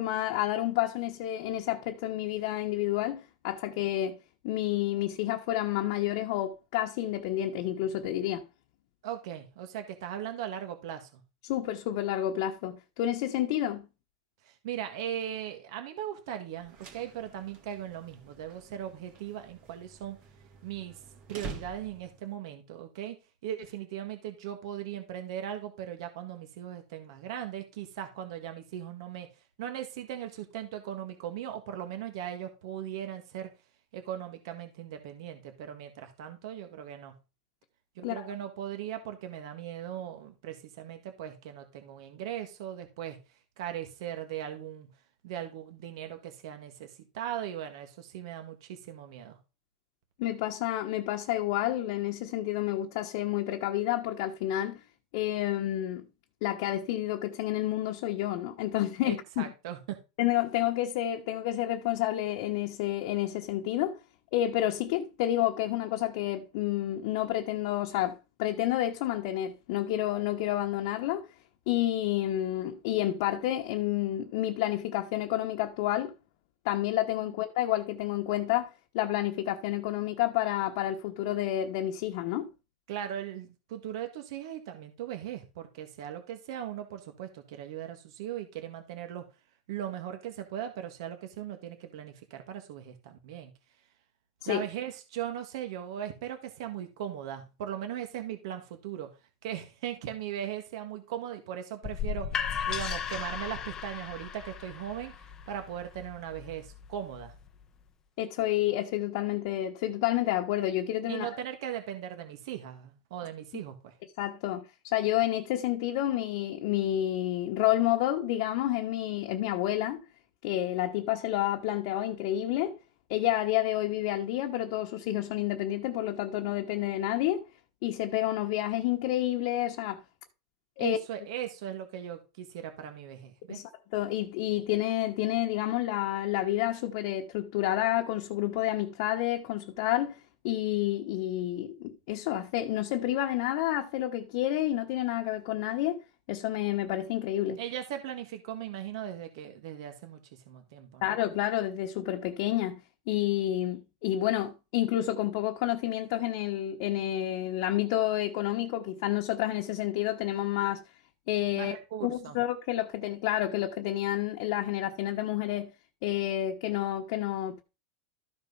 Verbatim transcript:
a dar un paso en ese, en ese aspecto en mi vida individual hasta que mi, mis hijas fueran más mayores o casi independientes, incluso te diría. Ok, o sea que estás hablando a largo plazo. Súper, súper largo plazo. ¿Tú en ese sentido? Mira, eh, a mí me gustaría, ok, pero también caigo en lo mismo. Debo ser objetiva en cuáles son mis prioridades en este momento, ok. Y definitivamente yo podría emprender algo, pero ya cuando mis hijos estén más grandes, quizás cuando ya mis hijos no me, no necesiten el sustento económico mío, o por lo menos ya ellos pudieran ser económicamente independientes. Pero mientras tanto, yo creo que no. Yo creo Claro. que no podría porque me da miedo precisamente pues que no tenga un ingreso, después carecer de algún, de algún dinero que sea necesitado y bueno, eso sí me da muchísimo miedo. Me pasa, me pasa igual, en ese sentido me gusta ser muy precavida porque al final em, la que ha decidido que estén en el mundo soy yo, ¿no? Entonces Exacto. tengo, tengo que ser, tengo que ser responsable en ese, en ese sentido. Eh, pero sí que te digo que es una cosa que mm, no pretendo, o sea, pretendo de hecho mantener, no quiero, no quiero abandonarla y, mm, y en parte en mi planificación económica actual también la tengo en cuenta, igual que tengo en cuenta la planificación económica para, para el futuro de, de mis hijas, ¿no? Claro, el futuro de tus hijas y también tu vejez, porque sea lo que sea, uno por supuesto quiere ayudar a sus hijos y quiere mantenerlos lo mejor que se pueda, pero sea lo que sea, uno tiene que planificar para su vejez también. La Sí, vejez, yo no sé, yo espero que sea muy cómoda, por lo menos ese es mi plan futuro, que, que mi vejez sea muy cómoda y por eso prefiero, digamos, quemarme las pestañas ahorita que estoy joven para poder tener una vejez cómoda estoy, estoy totalmente, estoy totalmente de acuerdo. Yo quiero tener y no una... tener que depender de mis hijas o de mis hijos, pues. Exacto. O sea, yo en este sentido, mi, mi role model, digamos, es mi, es mi abuela, que la tipa se lo ha planteado increíble. Ella a día de hoy vive al día, pero todos sus hijos son independientes, por lo tanto no depende de nadie. Y se pega unos viajes increíbles, o sea, eh, Eso, es- eso es lo que yo quisiera para mi vejez, ¿ves? exacto. Y, y tiene, tiene, digamos, la, la vida súper estructurada con su grupo de amistades, con su tal. Y, y eso, hace, no se priva de nada, hace lo que quiere y no tiene nada que ver con nadie. Eso me, me parece increíble. Ella se planificó, me imagino, desde que, desde hace muchísimo tiempo, ¿no? Claro, claro, desde súper pequeña. Y, y bueno, incluso con pocos conocimientos en el, en el ámbito económico, quizás nosotras en ese sentido tenemos más Más eh, recursos. recursos que los que ten- claro, que los que tenían las generaciones de mujeres eh, que no, que nos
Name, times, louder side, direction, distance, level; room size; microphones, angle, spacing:
voice 1, 0.0-4.2 4.4-8.4 11.4-13.9 38.0-38.3 50.2-54.8 55.1-56.0 56.4-59.4 60.2-64.0 64.3-71.3 71.7-76.1 76.6-82.5 94.4-94.6 108.2-111.3 114.2-120.0 120.4-122.8 123.1-127.4 127.8-130.0 130.8-131.0 133.5-140.2 140.4-146.0 146.3-147.6 151.0-152.8 153.1-160.8 161.3-161.8 162.0-165.7 166.0-167.6, left 14 dB, 50° left, 1.1 m, -29 dB
voice 2, 9.0-11.1 14.4-20.2 20.6-20.9 21.3-23.1 23.4-29.3 29.6-33.5 33.9-37.1 38.0-43.2 43.6-44.9 45.2-49.4 59.0-60.0 82.9-89.2 89.7-93.5 94.4-99.1 99.4-102.4 102.7-105.1 105.5-107.3 111.1-113.9 130.8-133.6 147.6-150.2 150.5-151.0 161.5-162.4, right 10 dB, 60° right, 1.7 m, -38 dB
sound 1, 16.5-22.3, right 4 dB, 35° right, 2.1 m, -47 dB
sound 2, 101.8-107.6, left 8 dB, 20° left, 0.7 m, -36 dB
13.0 x 4.4 x 5.4 m
supercardioid pair, 160°, 3 cm